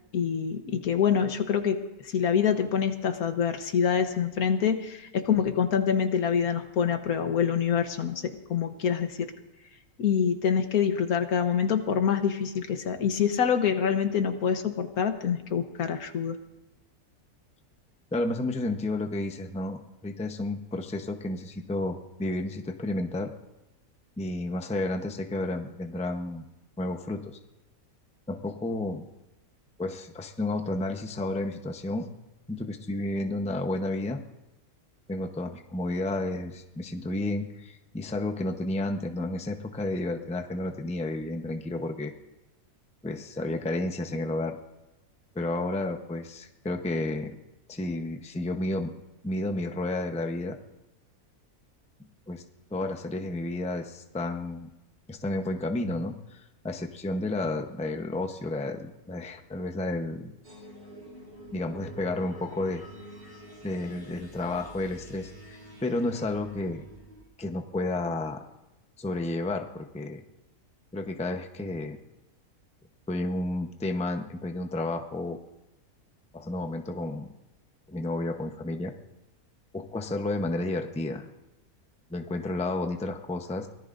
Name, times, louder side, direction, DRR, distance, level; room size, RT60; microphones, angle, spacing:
voice 1, 0.1-9.3 10.0-16.4, left 7 dB, 75° left, 8 dB, 1.5 m, -26 dB
voice 2, 18.1-23.3 24.2-26.4 26.8-27.4 28.3-29.0 29.8-32.1 32.5-34.2 35.1-42.1 43.0-44.6 45.3-47.4 47.7-48.9 49.2-50.6 52.3-52.4 52.7-54.7 55.1-60.3 61.5-62.8 63.6-66.8 67.4-68.4 69.0-70.2 70.9-72.0 73.1-75.4 76.3-77.3 77.9-78.9 79.7-81.3 82.1-83.7, left 2 dB, 5° left, 5 dB, 0.6 m, -31 dB
sound 1, 60.4-67.2, right 1 dB, 40° right, 4.9 m, -47 dB
24.0 x 17.5 x 2.6 m, 0.97 s
omnidirectional pair, 1.6 m